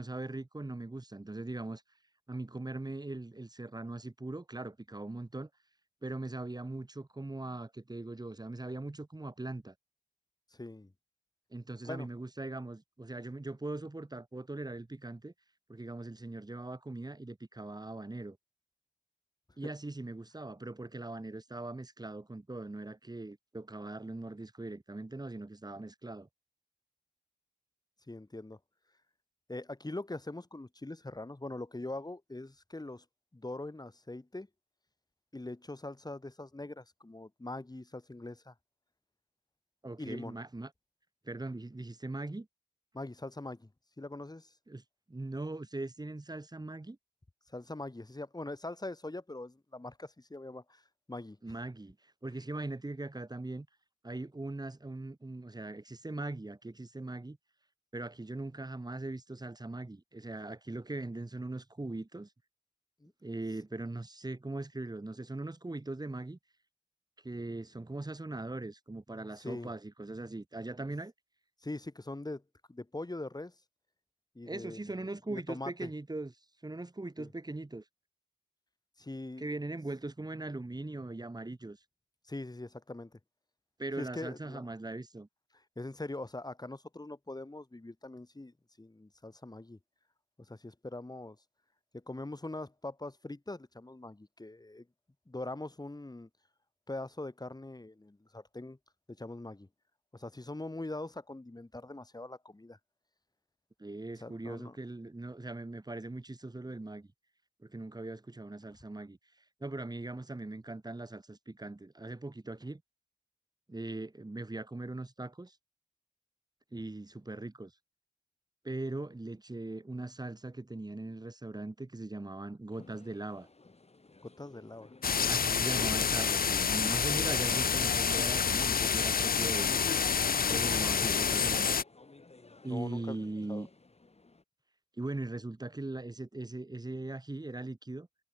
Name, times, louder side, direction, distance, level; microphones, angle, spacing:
voice 1, 0.0-1.8 2.3-5.5 6.0-9.7 11.5-15.3 15.7-18.4 19.6-26.3 39.8-40.7 41.2-42.5 44.7-47.0 51.4-52.0 52.2-53.7 54.0-57.4 57.9-62.3 63.2-66.4 67.2-71.1 74.5-76.3 76.6-77.8 79.4-81.8 83.8-85.3 103.8-107.1 107.6-109.2 109.6-112.8 113.7-115.6 116.7-117.7 118.6-123.5 125.3-129.8 130.5-131.8 132.6-133.7 135.0-138.1, right 2 dB, 25° right, 2.1 m, -40 dB
voice 2, 10.5-10.9 11.8-12.1 28.1-28.6 29.5-33.0 33.3-34.5 35.3-38.5 40.0-40.4 42.9-43.7 44.0-44.5 47.5-50.8 51.1-51.4 63.0-63.1 69.4-69.7 71.6-72.4 72.7-73.5 74.3-74.8 75.3-75.9 77.2-77.3 79.0-79.5 82.3-83.2 84.0-84.7 85.8-89.8 90.4-91.4 91.9-94.9 95.3-96.3 96.9-98.8 99.1-99.7 100.1-102.8 104.2-104.8 124.2-124.9 132.7-133.2 133.5-133.7, left 2 dB, 25° left, 4.0 m, -42 dB
sound 1, 122.7-134.4, left 3 dB, 45° left, 7.6 m, -58 dB
sound 2, 125.0-131.8, left 6 dB, 75° left, 1.2 m, -28 dB
cardioid pair, 45°, 15 cm